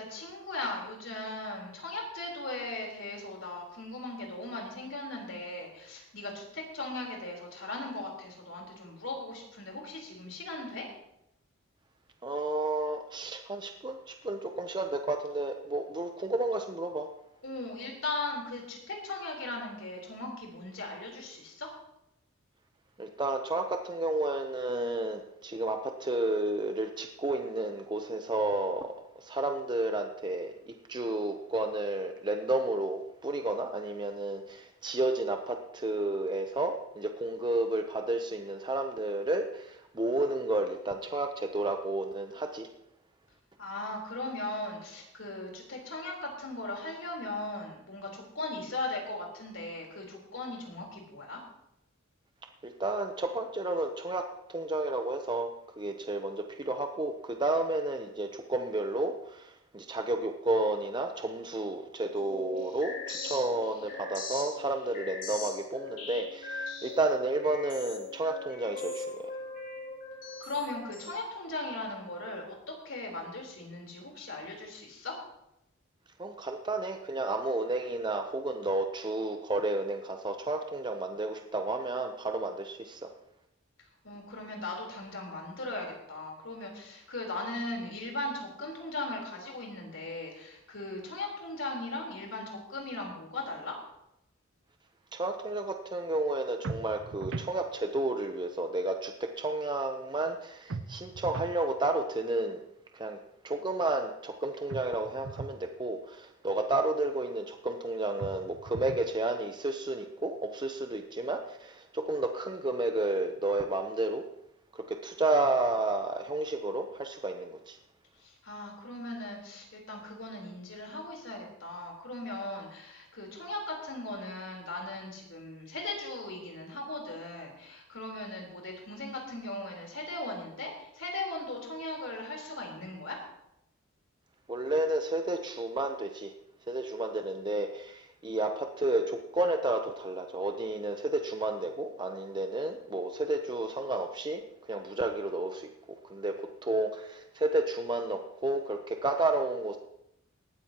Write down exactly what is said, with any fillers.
친구야, 요즘 청약제도에 대해서 나 궁금한 게 너무 많이 생겼는데, 네가 주택 청약에 대해서 잘하는 것 같아서 너한테 좀 물어보고 싶은데, 혹시 지금 시간 돼? 어, 한 십 분? 십 분 조금 시간 될 것 같은데, 뭐, 물 궁금한 거 있으면 물어봐. 어, 일단 그 주택 청약이라는 게 정확히 뭔지 알려줄 수 있어? 일단 청약 같은 경우에는 지금 아파트를 짓고 있는 곳에서 사람들한테 입주권을 랜덤으로 뿌리거나 아니면은 지어진 아파트에서 이제 공급을 받을 수 있는 사람들을 모으는 걸 일단 청약 제도라고는 하지. 아, 그러면 그 주택 청약 같은 거를 하려면 뭔가 조건이 있어야 될 것 같은데, 그 조건이 정확히 뭐야? 일단 첫 번째로는 청약 통장이라고 해서 그게 제일 먼저 필요하고 그 다음에는 이제 조건별로 이제 자격 요건이나 점수 제도로 추천을 받아서 사람들을 랜덤하게 뽑는데 일단은 일 번은 청약 통장이 제일 중요해. 그러면 그 청약 통장이라는 거를 어떻게 만들 수 있는지 혹시 알려줄 수 있어? 어, 간단해. 그냥 아무 은행이나 혹은 너 주 거래 은행 가서 청약 통장 만들고 싶다고 하면 바로 만들 수 있어. 어, 그러면 나도 당장 만들어야겠다. 그러면 그 나는 일반 적금 통장을 가지고 있는데 그 청약 통장이랑 일반 적금이랑 뭐가 달라? 청약통장 같은 경우에는 정말 그 청약 제도를 위해서 내가 주택 청약만 신청하려고 따로 드는 그냥 조그만 적금 통장이라고 생각하면 되고 너가 따로 들고 있는 적금 통장은 뭐 금액에 제한이 있을 수는 있고 없을 수도 있지만 조금 더 큰 금액을 너의 마음대로 그렇게 투자 형식으로 할 수가 있는 거지. 아, 그러면은 일단 그거는 인지를 하고 있어야겠다. 그러면 그 청약 같은 거는 나는 지금 세대주이기는 하거든. 그러면은 뭐 내 동생 같은 경우에는 세대원인데 세대원도 청약을 할 수가 있는 거야? 원래는 세대 주만 되지. 세대 주만 되는데 이 아파트의 조건에 따라 또 달라져. 어디는 세대 주만 되고 아닌 데는 뭐 세대 주 상관없이 그냥 무작위로 넣을 수 있고. 근데 보통 세대 주만 넣고 그렇게 까다로운 곳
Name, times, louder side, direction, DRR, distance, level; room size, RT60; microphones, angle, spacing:
voice 1, 0.0-10.9 17.4-21.7 43.6-51.4 70.4-72.6 72.8-75.2 84.0-93.8 118.2-133.2, left 2 dB, 75° left, 0 dB, 3.9 m, -38 dB
voice 2, 12.2-17.1 23.0-28.9 29.2-30.6 30.9-42.7 52.6-54.2 54.5-55.5 55.8-69.3 76.2-83.1 95.1-102.6 102.9-103.2 103.4-114.2 114.7-117.8 134.5-136.3 136.7-144.4 144.7-145.7 146.1-146.3 146.6-149.8, right 2 dB, 20° right, 5 dB, 0.7 m, -31 dB
sound 1, 62.2-71.1, left 3 dB, 40° left, 3.0 m, -40 dB
sound 2, 96.6-97.6 100.7-101.6 104.7-105.6 108.2-109.1, right 3 dB, 80° right, 0.6 m, -39 dB
18.5 x 13.0 x 2.9 m, 0.80 s
head